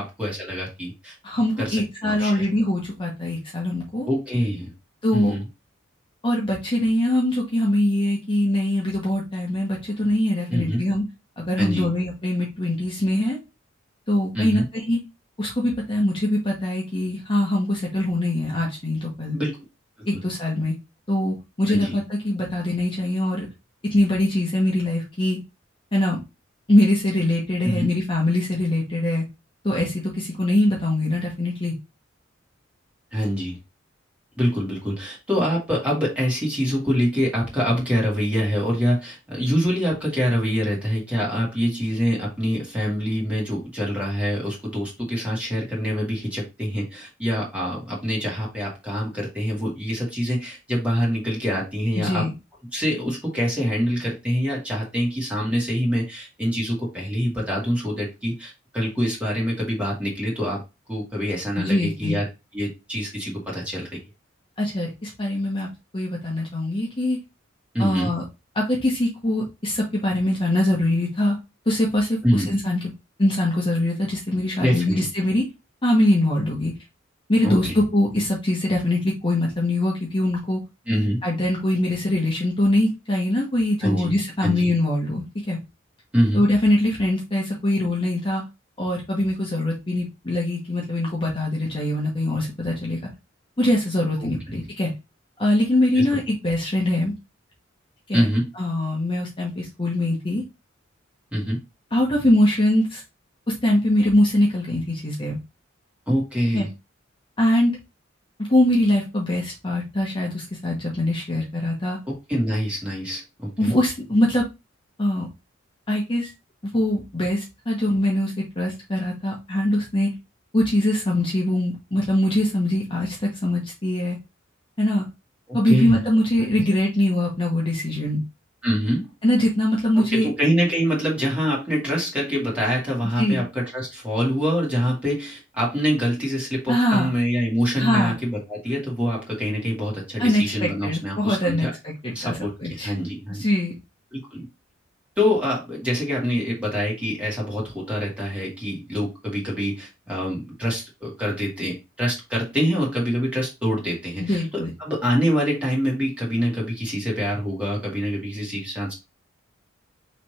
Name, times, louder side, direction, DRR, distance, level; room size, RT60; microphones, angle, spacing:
voice 1, 0.0-1.2 1.6-2.5 4.1-4.7 5.1-5.4 10.5-10.8 11.6-11.9 14.3-14.6 19.3-19.6 20.0-20.2 21.7-22.0 27.6-27.9 33.1-33.6 34.4-52.2 52.7-60.6 60.9-62.2 62.5-63.9 67.7-68.1 72.2-72.5 74.6-75.0 77.4-77.8 80.9-81.2 83.8-84.1 84.4-84.7 86.1-86.4 94.2-94.3 95.9-96.0 98.1-98.5 101.3-101.6 106.1-106.7 112.1-113.7 125.5-126.0 126.4-126.5 128.6-129.1 130.0-141.7 142.1-143.4 144.1-144.5 145.2-158.9, equal, 5° right, -4 dB, 2.0 m, -25 dB
voice 2, 1.2-4.1 5.0-5.3 6.2-11.0 11.4-13.4 14.1-15.0 15.4-19.4 20.1-20.7 21.1-23.5 23.9-25.4 25.9-26.2 26.7-29.2 29.6-31.7 52.0-52.3 61.6-62.2 64.6-65.7 65.9-67.2 67.8-68.2 68.5-71.4 71.7-72.8 73.2-75.4 75.8-76.7 77.3-80.6 81.2-85.6 86.3-88.4 88.8-93.0 93.6-94.9 95.4-97.1 98.1-98.2 98.5-100.4 101.9-103.0 103.5-105.4 106.5-106.7 107.4-107.7 108.5-112.0 113.6-114.4 115.0-115.3 115.9-116.3 116.7-120.1 120.5-124.2 124.8-125.0 125.5-128.2 129.2-130.3 133.2-133.4 136.7-137.1 137.8-138.1 140.2-142.9 143.3-143.7 154.2-154.7, left 1 dB, 25° left, -2 dB, 1.1 m, -22 dB
3.4 x 3.3 x 4.3 m, 0.25 s
head